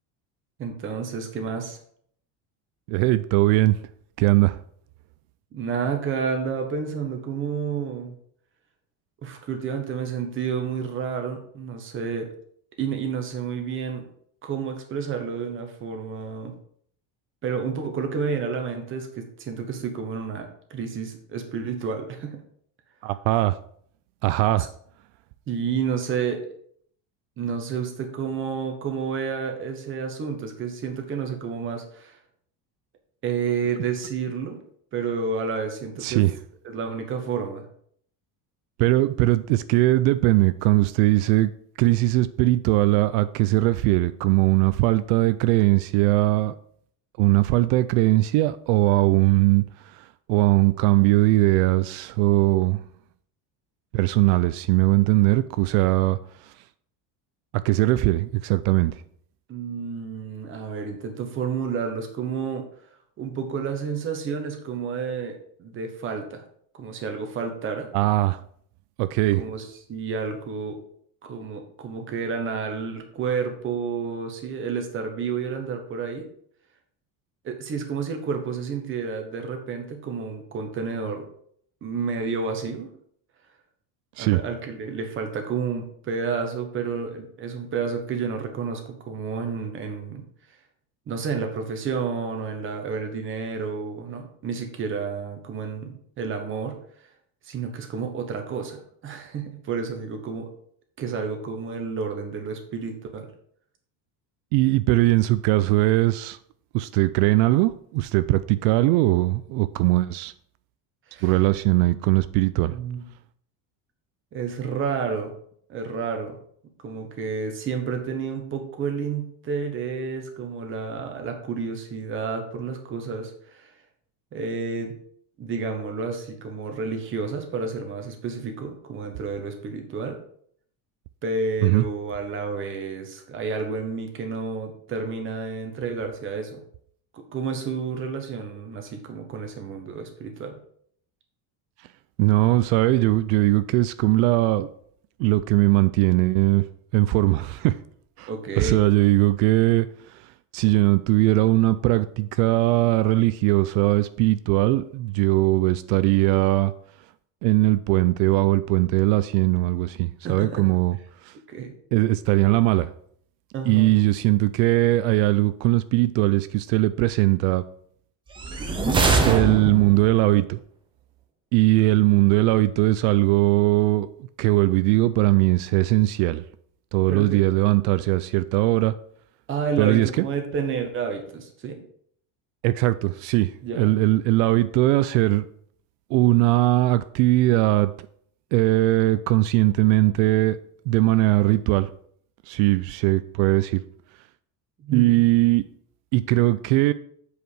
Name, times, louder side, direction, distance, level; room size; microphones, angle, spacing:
voice 1, 0.6-1.8 5.5-8.1 9.2-12.3 12.8-14.0 14.4-16.5 17.4-22.4 25.5-26.5 27.4-32.2 33.2-34.6 34.9-36.3 36.6-37.6 59.5-62.7 63.2-66.4 66.7-67.9 69.3-70.8 71.2-76.3 77.4-81.3 81.8-82.9 84.2-90.2 91.1-96.8 97.4-100.5 101.0-103.3 111.1-111.3 112.7-113.1 114.3-115.3 115.7-116.4 116.8-123.7 124.3-125.0 125.4-130.2 131.2-136.6 137.1-140.6 148.3-148.8 160.2-160.7 161.5-161.7 163.5-163.9 177.1-177.4 179.5-181.8 183.6-183.9 194.8-195.2, right 5 dB, 30° right, 1.1 m, -30 dB
voice 2, 2.9-3.8 4.2-4.6 23.0-23.6 24.2-24.7 36.0-36.3 38.8-41.5 41.8-46.5 47.2-49.6 50.0-52.8 53.9-56.2 57.6-58.9 67.9-68.4 69.0-69.4 84.2-84.4 104.5-106.4 106.7-110.3 111.2-112.8 131.6-131.8 142.2-144.7 145.2-146.6 146.9-147.8 148.2-148.3 148.6-149.9 150.5-156.7 157.4-161.0 161.3-161.4 161.9-162.9 163.7-167.6 168.5-168.8 169.2-170.6 171.5-174.1 174.4-176.4 176.9-179.0 179.8-180.2 182.6-185.5 186.1-187.9 188.5-190.6 190.9-191.9 192.5-193.8 194.9-195.6 196.1-196.9, right 18 dB, 85° right, 0.5 m, -20 dB
sound 1, 168.3-170.1, right 3 dB, 10° right, 0.5 m, -22 dB
7.9 x 5.0 x 4.9 m
cardioid pair, 180°, 44 cm